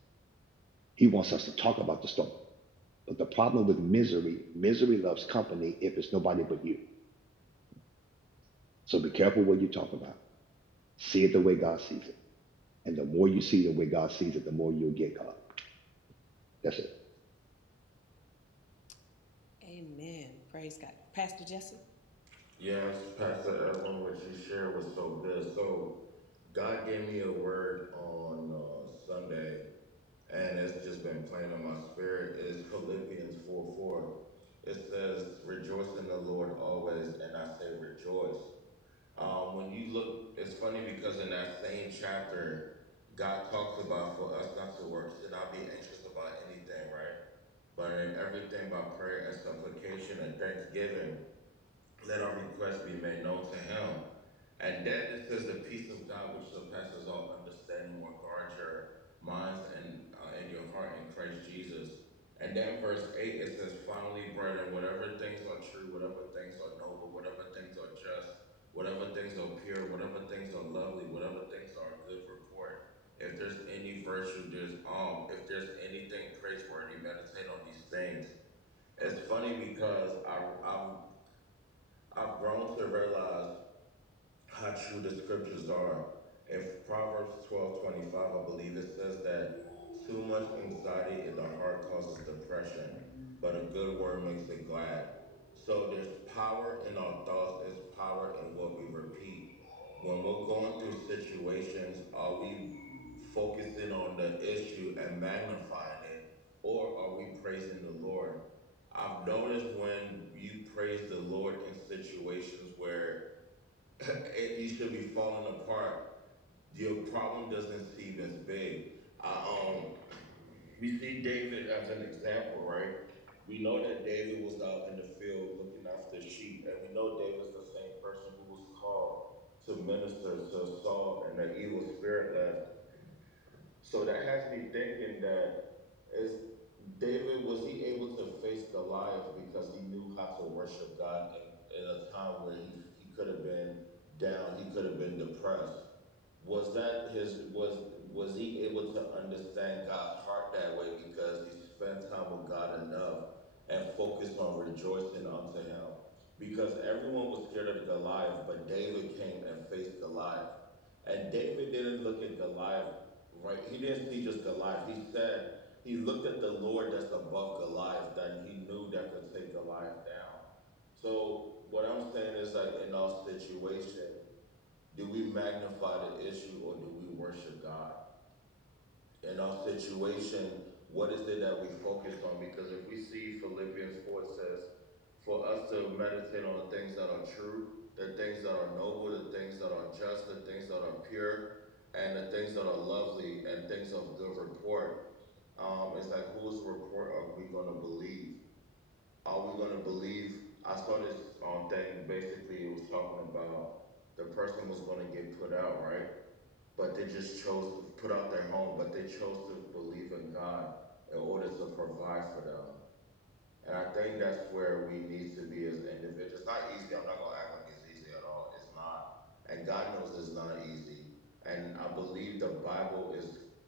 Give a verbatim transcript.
He wants us to talk about the storm. But the problem with misery, misery loves company if it's nobody but you. So be careful what you talk about. See it the way God sees it. And the more you see the way God sees it, the more you'll get God. That's it. Amen. Praise God. Pastor Jesse? Yes, Pastor Evelyn, what you shared was so good. So God gave me a word on uh, Sunday, and it's just been playing on my spirit. It's Philippians four four. It says, rejoice in the Lord always, and I say rejoice. Um, when you look, it's funny because in that same chapter, God talks about for us not to work, to not be anxious about anything, right? But in everything by prayer and supplication and thanksgiving, let our requests be made known to him. And then it says the peace of God, which surpasses all understanding, will guard your minds and uh, in your heart in Christ Jesus. And then verse eight, it says, finally, brethren, whatever things are true, whatever things are noble, whatever things are just, whatever things are pure, whatever things are lovely, whatever things are good report, if there's any virtue, there's um, if there's anything praiseworthy, meditate on these things. It's funny because I, I've, I've grown to realize how true the scriptures are. In Proverbs twelve twenty-five, I believe it says that too much anxiety in the heart causes depression, but a good word makes it glad. So there's power in our thoughts, there's power in what we repeat. When we're going through situations, are we focusing on the issue and magnifying it, or are we praising the Lord? I've noticed when you praise the Lord in situations where it, you should be falling apart, your problem doesn't seem as big. I, um, we see David as an example, right? We know that David was out in the field looking after sheep, and we know David's the same person who was called to minister to Saul and the evil spirit left. So that has me thinking that is David, was he able to face Goliath because he knew how to worship God in, in a time where he, he could have been down, he could have been depressed? Was that his, was was he able to understand God's heart that way because he spent time with God enough and focused on rejoicing unto him? Because everyone was scared of Goliath, but David came and faced Goliath. And David didn't look at Goliath, right? He didn't see just Goliath. He said, he looked at the Lord that's above Goliath, that he knew that could take Goliath down. So what I'm saying is that in our situation, do we magnify the issue or do we worship God? In our situation, what is it that we focus on? Because if we see Philippians four, it says, for us to meditate on the things that are true, the things that are noble, the things that are just, the things that are pure, and the things that are lovely, and things of good report. Um, it's like, whose report are we going to believe? Are we going to believe? I saw this um, thing, basically it was talking about the person was going to get put out, right? But they just chose to put out their home, but they chose to believe in God in order to provide for them. And I think that's where we need to be as individuals. It's not easy. I'm not going to act like it's easy at all. It's not. And God knows it's not easy. And I believe the Bible is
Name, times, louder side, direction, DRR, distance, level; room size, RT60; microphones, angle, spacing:
voice 1, 1.0-2.3 3.1-6.8 8.9-10.1 11.0-12.1 12.9-15.3 16.6-16.9, right 2 dB, 25° right, 8 dB, 0.4 m, -29 dB
voice 2, 19.6-21.8, left 4 dB, 40° left, 9 dB, 0.9 m, -43 dB
voice 3, 22.6-25.8 26.5-29.6 30.3-34.1 34.6-38.5 39.1-42.6 43.1-47.2 47.7-51.2 52.0-54.0 54.6-58.8 59.2-62.0 62.4-68.3 68.7-72.7 73.2-78.3 79.0-81.0 82.1-83.6 84.5-86.0 86.5-89.5 89.9-93.0 93.4-95.1 95.6-99.4 100.0-102.7 103.2-106.2 106.6-108.3 108.9-113.2 114.0-116.0 116.7-118.8 119.2-123.2 123.4-129.1 129.6-132.6 132.9-133.1 133.8-135.5 136.1-136.4 136.8-143.7 144.1-145.8 146.4-153.2 153.7-155.9 156.4-160.5 161.0-162.9 163.3-165.5 165.8-170.4 171.0-171.4 171.7-174.2 174.9-178.0 179.2-180.6 180.9-184.7 185.2-187.7 188.0-191.4 191.9-194.9 195.5-198.3 199.2-203.7 204.2-206.1 206.8-210.7 211.1-212.7 213.6-219.0 219.4-221.0 221.4-223.4, right 1 dB, 75° right, -1 dB, 4.7 m, -38 dB
sound 1, 89.4-104.0, left 1 dB, 55° left, 3.0 m, -53 dB
11.5 x 7.9 x 8.4 m, 1.0 s
head